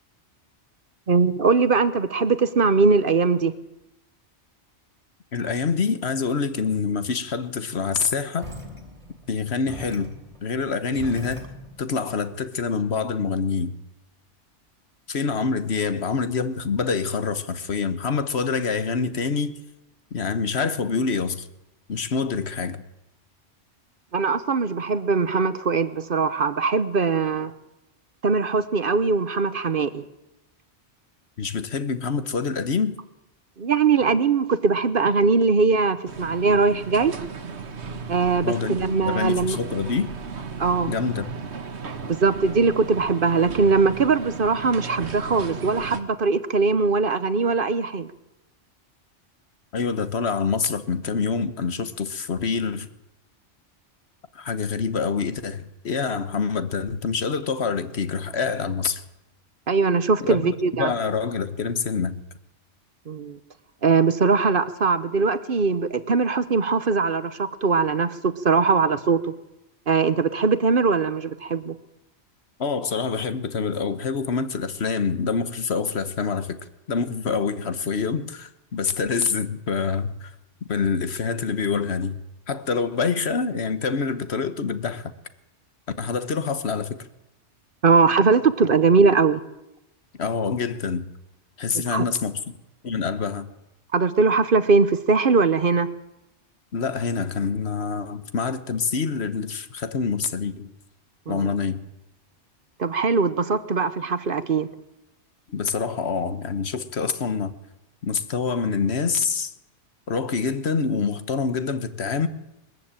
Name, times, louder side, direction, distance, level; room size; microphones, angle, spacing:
voice 1, 1.1-3.5 24.1-27.5 28.2-30.0 33.6-37.1 38.1-39.6 40.6-40.9 42.1-48.1 59.7-60.9 63.1-63.4 63.8-69.3 69.9-71.7 87.8-89.4 91.7-92.1 93.9-95.9 101.3-101.5 102.8-104.7, right 4 dB, 50° right, 1.1 m, -21 dB
voice 2, 5.3-8.5 9.3-10.1 10.4-11.5 11.8-13.7 15.1-19.5 20.1-21.5 21.9-22.8 31.4-32.9 38.4-38.8 39.1-40.1 40.9-41.3 49.7-52.9 54.3-59.0 60.2-62.2 72.6-76.6 76.9-80.3 80.7-82.2 82.5-85.1 86.0-87.0 90.2-91.1 91.6-92.3 92.8-93.5 96.7-100.7 101.3-101.8 105.5-107.6 108.0-109.5 110.1-112.3, left 5 dB, 65° left, 1.4 m, -26 dB
sound 1, 8.4-11.9, left 1 dB, 25° right, 2.5 m, -40 dB
sound 2, 36.1-46.0, right 5 dB, 65° right, 1.6 m, -35 dB
21.5 x 14.0 x 8.9 m
omnidirectional pair, 1.2 m